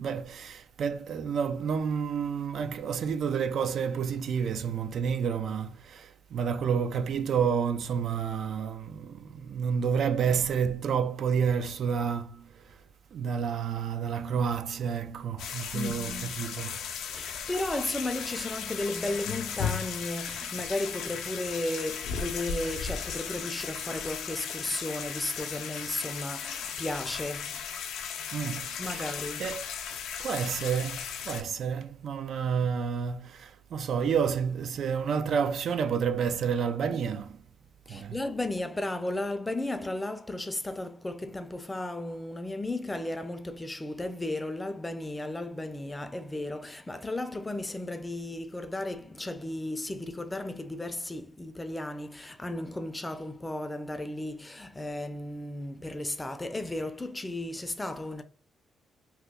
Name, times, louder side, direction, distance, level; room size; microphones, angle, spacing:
voice 1, 0.0-12.8 13.1-16.8 17.2-17.4 28.3-29.6 30.2-37.4 37.9-38.2, right 7 dB, 65° right, 0.3 m, -30 dB
sound 1, 15.4-31.4, left 7 dB, 85° left, 0.5 m, -36 dB
voice 2, 15.7-16.3 17.0-27.6 28.8-29.5 37.9-58.2, left 1 dB, 15° left, 0.4 m, -34 dB
2.9 x 2.1 x 3.6 m
cardioid pair, 90°, 0 cm